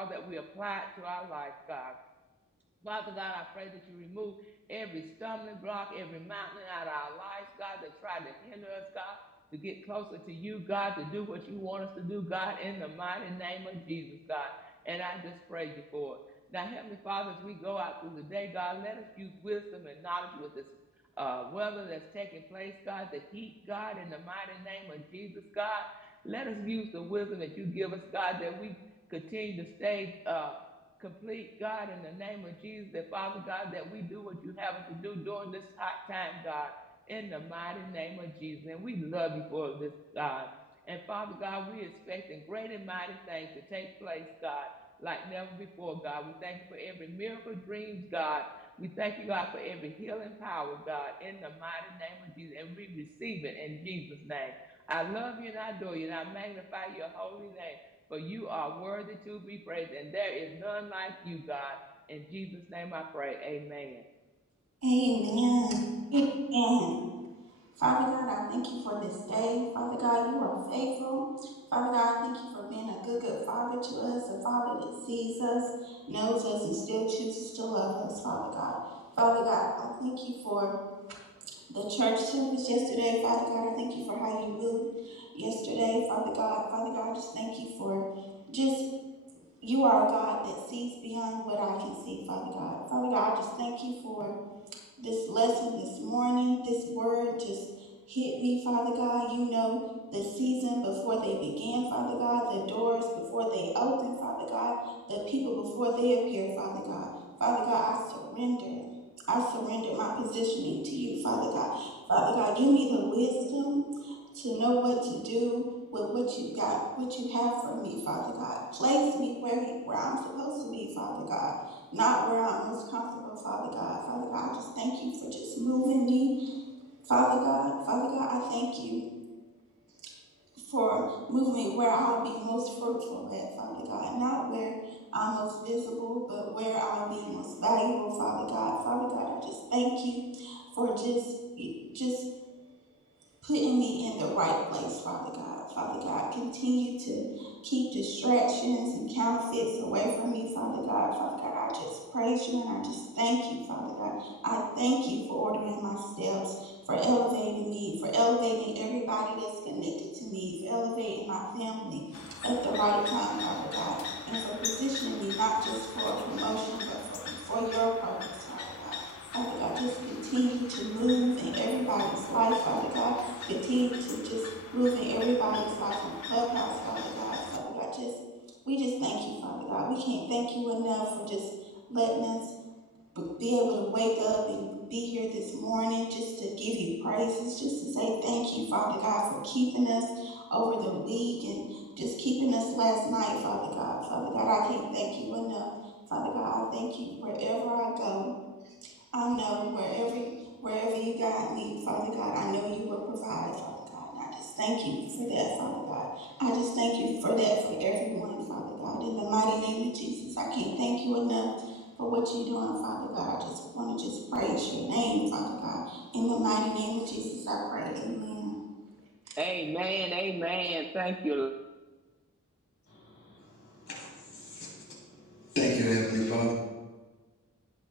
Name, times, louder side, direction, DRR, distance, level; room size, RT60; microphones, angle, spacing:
voice 1, 0.0-2.0 2.8-9.2 9.5-16.2 16.5-20.6 21.2-28.8 29.1-30.6 31.0-36.7 37.1-40.5 40.9-44.7 45.0-54.5 54.9-57.8 58.1-61.8 62.1-64.0 219.4-221.5, right 1 dB, 5° right, 3 dB, 0.4 m, -38 dB
voice 2, 64.8-65.7 66.1-66.2 66.5-67.0 67.8-78.8 79.2-80.7 81.7-88.0 88.5-88.7 89.6-94.3 95.0-97.6 98.1-99.8 100.1-107.1 107.4-108.8 109.3-115.7 115.9-126.8 127.1-129.0 130.7-134.7 135.1-141.2 141.6-141.7 141.9-142.2 143.4-169.0 169.3-174.4 174.7-178.1 178.6-181.5 181.9-182.4 183.1-195.7 196.1-198.3 199.1-200.3 200.6-218.6, right 1 dB, 90° right, -1 dB, 3.1 m, -30 dB
sound 1, 162.1-177.6, left 6 dB, 80° left, 0.9 m, -41 dB
voice 3, 222.9-226.5, equal, 50° left, -5 dB, 3.3 m, -32 dB
19.0 x 8.0 x 2.3 m, 1.2 s
head